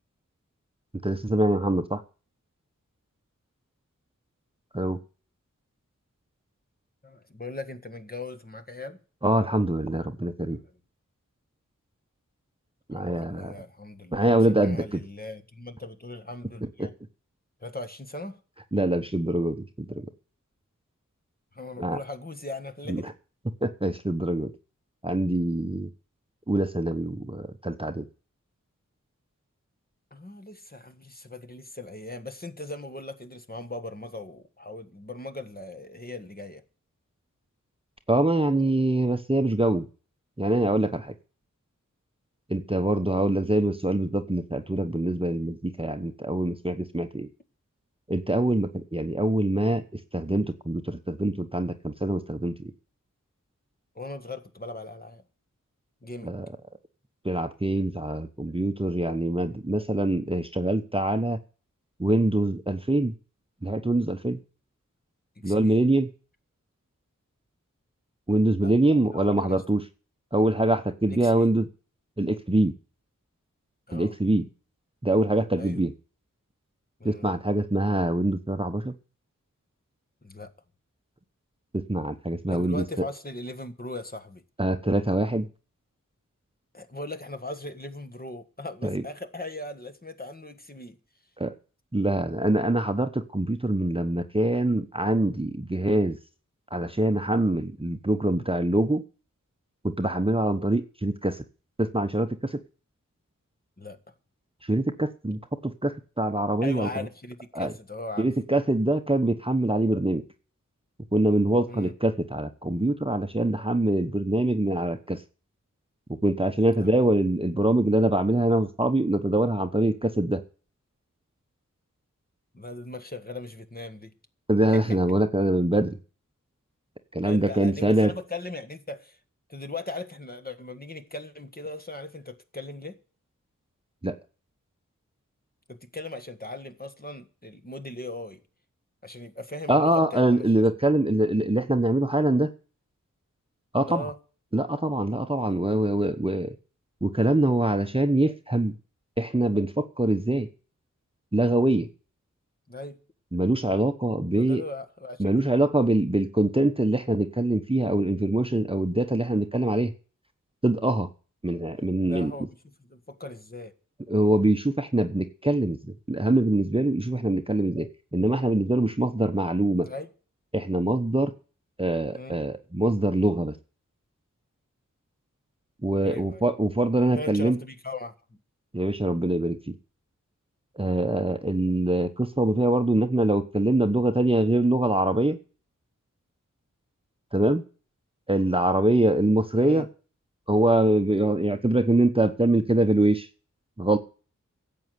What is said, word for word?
انت لسه سامعني يا محمد صح؟ الو. بقول لك انت متجوز ومعاك عيال. اه الحمد لله ربنا كريم. الحمد معايا لله الحمد معايا لله اولاد قدك سيبها كده. لله طول ما انت بتقول الحمد لله. ثلاثة وعشرين سنة. لا لا مش للدرجه دي، مش للدرجه دي. انا بقول مع- عجوز يعني ولا ايه؟ مش للدرجه دي. عندي اولى ثانوي وثالثه اعدادي. اه لسه يا عم لسه بدري لسه الايام، بس انت زي ما بقول لك ادرس معاهم بقى برمجة وحاول البرمجة اللي هي اللي جاية. اه ما يعني بس هي مش جو. يعني انا اقول لك على حاجه. انت برضه هقول لك زي ما السؤال بالظبط اللي سالته لك بالنسبه للمزيكا، يعني انت اول ما سمعت سمعت ايه؟ انت اول ما كان يعني اول ما استخدمت الكمبيوتر استخدمته وانت عندك كام سنه واستخدمت ايه؟ وانا صغير كنت بلعب على الالعاب جيمنج. تلعب جيمز على الكمبيوتر يعني مد- مثلا اشتغلت على ويندوز ألفين، نهاية ويندوز ألفين اللي اكس هو بي. الميلينيوم. ويندوز لا ميلينيوم اول ولا ما حاجة حضرتوش؟ أول حاجة احتكيت الاكس بيها بي. ويندوز الإكس بي. اه. الإكس بي ده أول حاجة احتكيت ايوه. بيها. تسمع مم. عن حاجة اسمها ويندوز ثلاثة عشر عشر؟ لا تسمع عن حاجة اسمها احنا ويندوز دلوقتي في عصر ال حداشر برو يا صاحبي. ثلاثة واحد؟ بقول لك احنا في عصر ال حداشر برو بس طيب. اخر حاجه اللي سمعت عنه اكس بي. آه، لا أنا أنا حضرت الكمبيوتر من لما كان عندي جهاز علشان أحمل البروجرام بتاع اللوجو. كنت بحمله عن طريق شريط كاسيت. تسمع عن شريط الكاسيت؟ لا. شريط الكاسيت اللي بتحطه في الكاسيت بتاع العربية ايوه أو كده. عارف شريط آه، الكاسيت اه شريط عارف. الكاسيت ده كان بيتحمل عليه برنامج. وكنا بنوصل امم. الكاسيت على الكمبيوتر علشان نحمل البرنامج من على الكاسيت. وكنت عشان اه. أتداول ال- البرامج اللي أنا بعملها أنا وأصحابي نتداولها عن طريق الكاسيت ده. لا دماغ شغاله مش بتنام دي. ده إحنا بقول لك أنا من بدري. لا الكلام ده انت كان قديم، بس انا سنة. بتكلم يعني انت انت دلوقتي عارف احنا لما بنيجي نتكلم كده اصلا عارف انت بتتكلم ليه؟ لا انت بتتكلم عشان تعلم اصلا الموديل اي اي عشان يبقى فاهم آه اللغه آه آه، أنا بتاعتنا اللي بتشتغل. بتكلم اللي, اللي إحنا بنعمله حالا ده. آه طبعا. اه. لا آه طبعا لا آه طبعا و و و و وكلامنا هو علشان يفهم إحنا بنفكر إزاي. لغوية. ايوه. ملوش علاقة ب ده ده عشان ملوش كده. علاقة بال... بالكونتنت اللي احنا بنتكلم فيها او الانفورميشن او الداتا اللي احنا بنتكلم عليها. صدقها من من لا من هو بيشوف بيفكر ازاي. هو بيشوف احنا بنتكلم ازاي. الاهم بالنسبة له يشوف احنا بنتكلم ازاي، انما احنا بالنسبة له مش مصدر معلومة. ايوه. احنا مصدر آه مم. آه مصدر لغة بس. و- ايوه وف... ايوه. وفرضا انا انا اتشرفت اتكلمت. بيك طبعا. يا باشا ربنا يبارك فيك. آه القصة وما فيها برضو ان احنا لو اتكلمنا بلغة تانية غير اللغة العربية. تمام. العربية مم. المصرية. هو بي- يعتبرك ان انت بتعمل كده فالويشن غلط.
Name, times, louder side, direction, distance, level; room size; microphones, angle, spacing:
voice 1, 1.0-2.0 4.7-5.0 9.2-10.6 12.9-13.5 14.1-15.0 16.8-16.9 18.7-20.1 21.8-22.0 22.9-23.1 23.6-24.5 25.0-25.9 26.5-28.0 38.1-39.9 40.4-41.1 42.5-47.3 48.1-52.7 56.2-56.5 57.2-61.4 62.0-63.1 63.6-64.4 65.4-66.1 68.3-69.8 70.3-71.7 72.2-72.7 73.9-74.5 75.0-75.9 77.0-78.9 81.7-82.8 84.6-85.5 88.8-89.0 91.4-91.5 91.9-96.2 96.7-99.0 99.8-101.4 101.8-102.6 104.6-107.1 107.5-107.7 108.2-110.2 111.1-115.2 116.2-120.4 124.5-126.0 127.1-128.1 134.0-134.1 139.7-142.5 143.7-144.1 144.5-146.5 147.0-148.7 149.2-150.5 151.3-151.9 153.3-154.6 155.2-159.9 160.6-161.1 161.4-162.3 164.1-169.9 170.5-171.3 171.8-173.6 175.8-177.6 178.7-179.8 180.8-185.4 187.3-187.6 188.3-189.9 190.5-193.3 193.8-194.0, right 1 dB, 15° right, 1.0 m, -24 dB
voice 2, 7.0-9.0 10.5-10.6 12.9-16.9 17.6-18.4 21.5-23.1 30.1-36.6 53.9-55.2 56.0-56.3 65.4-65.8 68.6-68.7 69.1-69.6 71.1-71.5 73.9-74.1 75.6-75.8 77.0-77.3 80.2-80.5 82.5-84.4 86.7-91.0 103.8-104.1 106.6-108.3 111.7-111.9 116.8-116.9 122.5-124.1 124.7-124.8 127.2-129.2 129.5-132.9 135.7-138.4 139.0-140.7 143.9-144.2 145.5-145.6 152.7-153.0 154.3-155.2 162.0-163.7 169.8-170.1 172.1-172.4 176.0-176.5 177.1-178.1 189.6-189.9, left 2 dB, 30° left, 1.6 m, -39 dB
11.0 x 7.8 x 9.6 m
wide cardioid pair, 45°, 32 cm